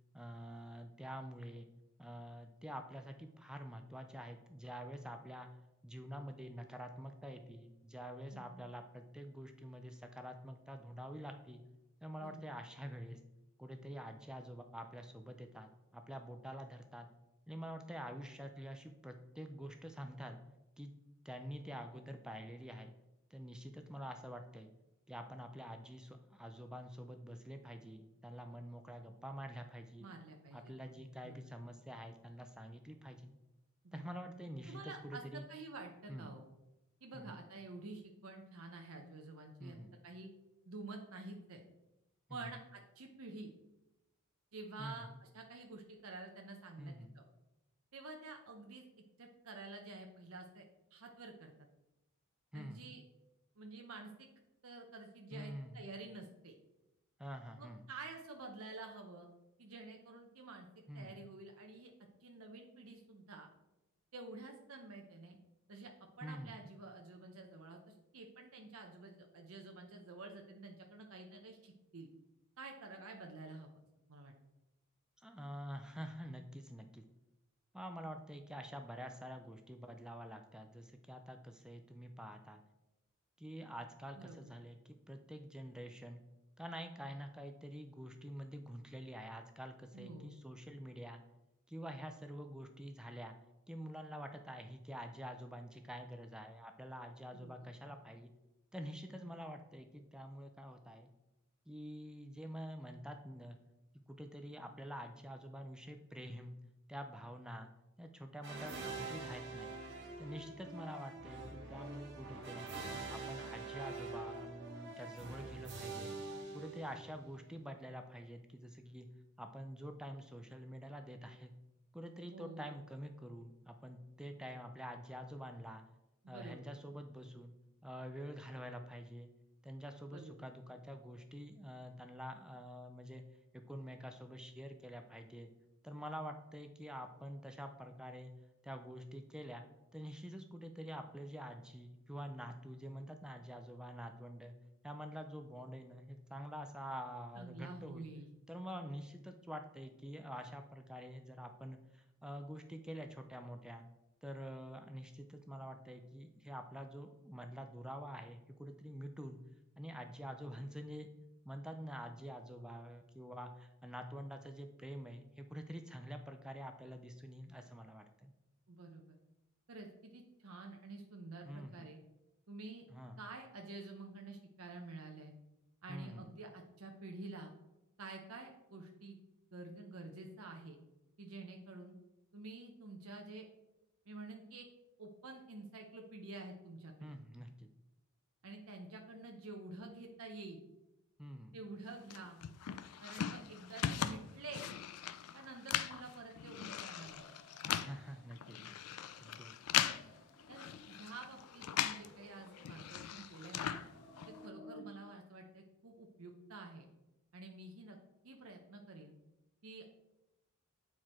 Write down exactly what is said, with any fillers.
अ, त्यामुळे अ, ते आपल्यासाठी फार महत्त्वाचे आहेत. ज्यावेळेस आपल्या जीवनामध्ये नकारात्मकता येते, ज्यावेळेस हं, हं. आपल्याला प्रत्येक गोष्टीमध्ये सकारात्मकता धुंडावी लागते, तर मला वाटतं बरोबर. अशा वेळेस कुठेतरी आजी-आजोबा आपल्यासोबत येतात, आपल्या बोटाला धरतात आणि मला वाटतंय आयुष्यातली अशी प्रत्येक गोष्ट सांगतात, की त्यांनी ते अगोदर पाहिलेली आहे. तर निश्चितच मला असं वाटतंय, की आपण आपल्या आजी सो आजोबांसोबत बसले पाहिजे, त्यांना मनमोकळ्या गप्पा मारल्या पाहिजे. मारल्या पाहिजेत. आपल्याला जी काही बी बरोबर. समस्या आहे त्यांना सांगितली पाहिजे. तर मला वाटतंय तुम्हाला निश्चितच असं कुठेतरी काही वाटतं का हं, हो, की बघा हं, आता एवढी शिकवण छान आहे आजी-आजोबांची हं, यात हं, तर काही दुमत नाहीच आहे. हं, पण हं, आजची पिढी जेव्हा हं, हं, अशा काही गोष्टी करायला त्यांना हं, सांगण्यात हं, येतं, तेव्हा त्या अगदीच एक्सेप्ट करायला जे आहे पहिलं असे हात वर करतात. हं, त्यांची म्हणजे मानसिक तर कदाचित जी आहे ती हं, तयारी नसते. हां, हां, मग हं, काय असं बदलायला हवं, की जेणेकरून ती मानसिक हं, तयारी होईल आणि ही आजची नवीन पिढीसुद्धा तेवढ्याच तन्मयतेने जसे आपण हं, आपल्या हं, आजी आजोबांच्या जवळ आहोत, तसे ते पण त्यांच्या आजोबा आजी-आजोबांच्या जवळ जातील आणि त्यांच्याकडनं काही ना काही शिकतील. काय करा काय बदलायला हवं असं तुम्हाला वाटतं? अ, नक्कीच, नक्कीच. पहा मला वाटतंय, की अशा बऱ्याच साऱ्या गोष्टी बदलाव्या लागतात. जसं की आता कसं आहे तुम्ही पाहता, की आजकाल कसं बरोबर. झालंय, की प्रत्येक जनरेशन का नाही काही ना काहीतरी गोष्टीमध्ये गुंतलेली आहे. आजकाल कसं आहे, हो. की सोशल मीडिया किंवा ह्या सर्व गोष्टी झाल्या, की मुलांना वाटत आहे, की आजी-आजोबांची काय गरज आहे? आपल्याला आजी-आजोबा बरोबर. कशाला पाहिजे? तर निश्चितच मला वाटतंय, की त्यामुळे काय होत आहे, की जे मग म्हणतात ना, की कुठेतरी आपल्याला आजी-आजोबांविषयी प्रेम, त्या भावना, त्या छोट्या-मोठ्या गोष्टी राहत नाहीत. तर निश्चितच मला वाटतंय, की त्यामुळे कुठेतरी आपण आजी-आजोबांच्या जवळ गेलं पाहिजे. कुठेतरी अशा गोष्टी बदलायला पाहिजेत, की जसं की आपण जो टाईम सोशल मीडियाला देत आहे, कुठेतरी तो टाईम हो. कमी करून आपण ते टाईम आपल्या आजी-आजोबांना अ, बरोबर, ह्यांच्यासोबत बसून अ, वेळ घालवायला पाहिजे. त्यांच्यासोबत बरोबर. सुखादुःखाच्या गोष्टी अ, त्यांना अ, म्हणजे एकमेकांसोबत शेअर केल्या पाहिजेत. तर मला वाटतंय, की आपण तशा प्रकारे त्या गोष्टी केल्या, तर निश्चितच कुठेतरी आपले जे आजी किंवा नातू जे म्हणतात ना, आजी-आजोबा, नातवंड यामधला जो बॉन्ड आहे ना, हे चांगला असा अ, चांगला घट्ट होईल. होईल. तर मला निश्चितच वाटतंय, की अशा प्रकारे जर आपण अ, गोष्टी केल्या छोट्या-मोठ्या, तर अ, निश्चितच मला वाटतंय, की हे आपला जो मधला दुरावा आहे, हे कुठेतरी मिटून आणि आजी-आजोबांचं जे म्हणतात ना, आजी-आजोबा किंवा नातवंडाचं जे प्रेम आहे, हे कुठेतरी चांगल्या प्रकारे आपल्याला दिसून येईल असं मला वाटतंय. बरोबर. खरंच किती छान आणि सुंदर हं, हं. प्रकारे तुम्ही हां. काय आजी-आजोबांकडनं शिकायला मिळालंय आणि हं, हं. अगदी आजच्या पिढीला काय-काय गोष्टी गर गरजेचं आहे, की जेणेकरून तुम्ही तुमच्या जे मी म्हणेन, की एक ओपन एन्सायक्लोपीडिया आहेत तुमच्याकडे हं, हं. नक्कीच. आणि त्यांच्याकडनं जेवढं घेता येईल, हं, हं. तेवढं घ्या. कारण मग एकदा ते भेटले, का नंतर तुम्हाला परत ते उमगायला नाही लावत. नक्कीच, नक्कीच. अगदी बरोबर. तर ह्या बाबतीत तुम्ही जे काही आज मार्गदर्शन केलंय ना, ते खरोखर मला असं वाटतंय खूप उपयुक्त आहे आणि मीही नक्की प्रयत्न करीन, की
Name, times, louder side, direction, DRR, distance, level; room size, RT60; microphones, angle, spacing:
voice 1, 0.1-1.7 2.0-5.5 5.8-11.6 12.0-13.2 13.6-17.1 17.5-20.4 20.8-20.9 21.2-22.9 23.3-24.7 25.1-30.0 30.5-33.3 33.9-35.4 36.1-36.4 37.1-37.4 39.6-39.9 42.3-42.5 44.8-45.0 46.8-47.1 52.5-52.8 55.3-55.8 57.2-57.8 60.9-61.2 66.2-66.5 75.2-77.0 77.7-82.6 83.4-86.2 86.6-91.2 91.7-93.3 93.7-98.3 98.7-101.1 101.7-103.6 104.1-106.5 106.9-107.7 108.0-109.7 110.2-112.7 113.1-116.1 116.5-119.1 119.4-121.5 121.9-125.8 126.3-127.5 127.8-129.3 129.6-133.2 133.5-135.5 135.8-138.3 138.6-139.6 139.9-144.5 144.8-148.1 148.5-153.8 154.2-159.4 159.8-161.1 161.4-168.3 171.5-171.9 172.9-173.1 175.9-176.3 187.0-187.7 191.2-191.5 197.6-198.8 199.2-199.6, equal, 5° right, 5 dB, 0.4 m, -47 dB
voice 2, 8.3-8.6 12.2-12.4 30.0-30.7 31.2-31.4 33.8-34.1 34.7-36.5 37.0-39.8 40.0-40.3 40.7-41.6 42.3-43.5 44.5-47.2 47.9-48.9 49.2-50.6 50.9-51.5 52.5-53.0 53.6-54.3 54.6-56.6 57.6-59.3 59.6-60.7 60.9-61.9 62.2-63.5 64.1-65.4 65.7-65.9 66.2-72.1 72.6-73.7 74.1-74.3 84.2-84.5 89.9-90.3 97.3-97.7 99.2-99.4 122.3-122.7 126.2-126.6 130.1-130.3 147.3-148.3 168.7-169.2 169.7-172.0 172.5-172.8 173.2-175.3 175.8-177.5 178.0-179.2 179.5-180.8 181.2-181.9 182.3-183.5 184.1-184.7 185.0-187.2 188.4-190.6 191.5-192.4 193.0-194.8 195.3-197.3 200.5-203.9 204.3-206.9 207.3-208.0 208.2-209.1 209.6-209.9, right 3 dB, 75° right, 2 dB, 0.8 m, -50 dB
sound 1, 108.4-117.3, right 3 dB, 50° right, 1.4 m, -45 dB
sound 2, 192.1-202.1 202.4-204.5, left 10 dB, 90° left, 0.4 m, -40 dB
sound 3, 196.6-198.2 198.5-199.4 199.6-201.0 201.4-203.0 203.3-204.9, left 2 dB, 60° left, 1.2 m, -58 dB
8.0 x 4.6 x 4.3 m, 0.92 s
head